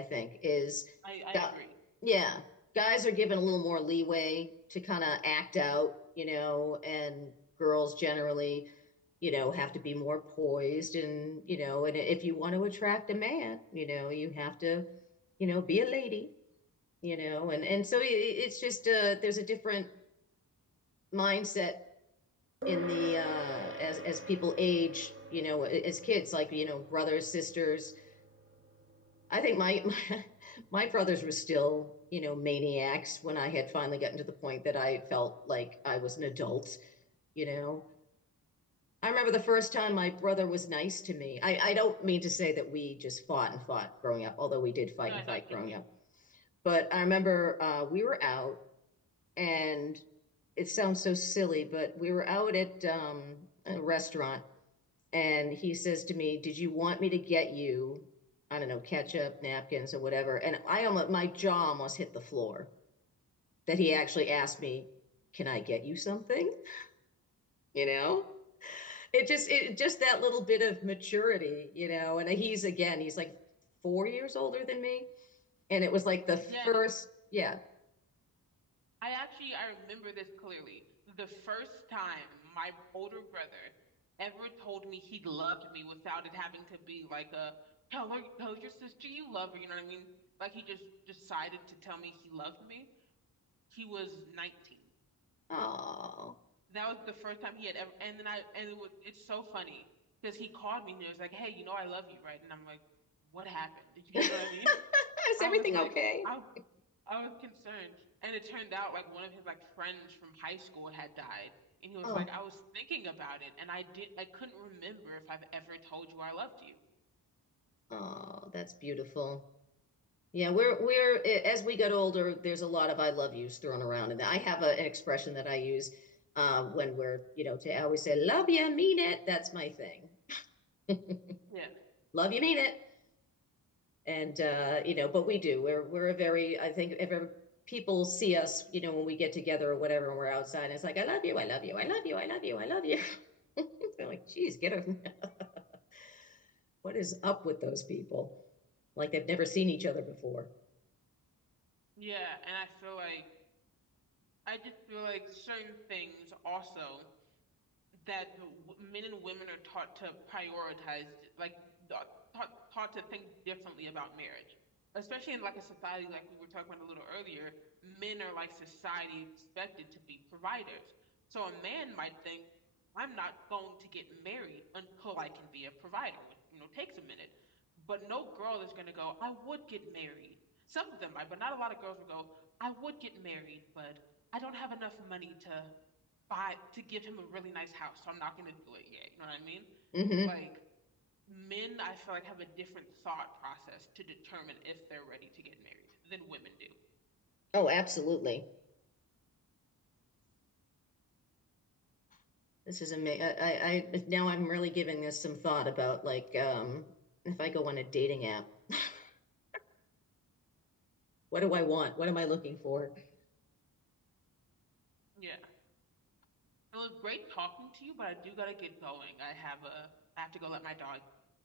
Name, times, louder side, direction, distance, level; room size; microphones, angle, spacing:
voice 1, 0.0-0.9 1.3-1.5 2.0-2.4 2.7-7.3 7.6-8.7 9.2-14.9 15.4-16.3 17.0-19.9 21.1-21.8 22.7-27.9 29.3-36.9 37.4-37.8 39.0-45.8 46.6-48.6 49.4-50.0 50.6-54.4 55.1-58.0 58.5-62.7 63.7-64.9 65.3-66.9 67.7-68.3 68.6-73.3 73.8-75.1 75.7-77.0 77.3-77.6 95.5-96.4 104.1-106.3 112.0-112.3 117.9-119.4 120.3-125.9 126.4-130.5 130.9-131.4 132.1-132.8 134.1-137.3 137.7-143.2 143.6-145.5 145.9-146.3 146.8-148.3 149.0-150.5 189.9-190.3 197.5-198.4 202.7-206.9 207.2-209.1 211.3-212.9, left 4 dB, 20° left, 1.0 m, -32 dB
voice 2, 1.0-1.7 39.9-40.0 45.0-45.7 76.4-76.8 79.0-80.8 81.1-83.7 84.2-87.5 87.9-90.1 90.4-92.9 93.7-94.8 96.7-99.8 100.2-102.8 103.3-104.7 105.4-105.9 106.2-106.4 107.1-107.9 108.2-111.5 111.8-116.8 131.5-131.7 152.0-153.2 154.5-157.1 157.9-162.0 162.3-164.4 164.9-167.5 167.8-170.9 171.3-172.4 172.9-177.3 177.8-180.3 180.7-182.2 182.6-183.9 184.3-185.7 186.3-189.6 190.2-190.5 191.3-196.7 215.2-215.5 216.7-219.9 220.2-221.0, right 4 dB, 75° right, 2.7 m, -43 dB
sound 1, 22.6-32.3, right 1 dB, 30° right, 1.4 m, -45 dB
27.0 x 21.5 x 8.7 m
wide cardioid pair, 175°, 38 cm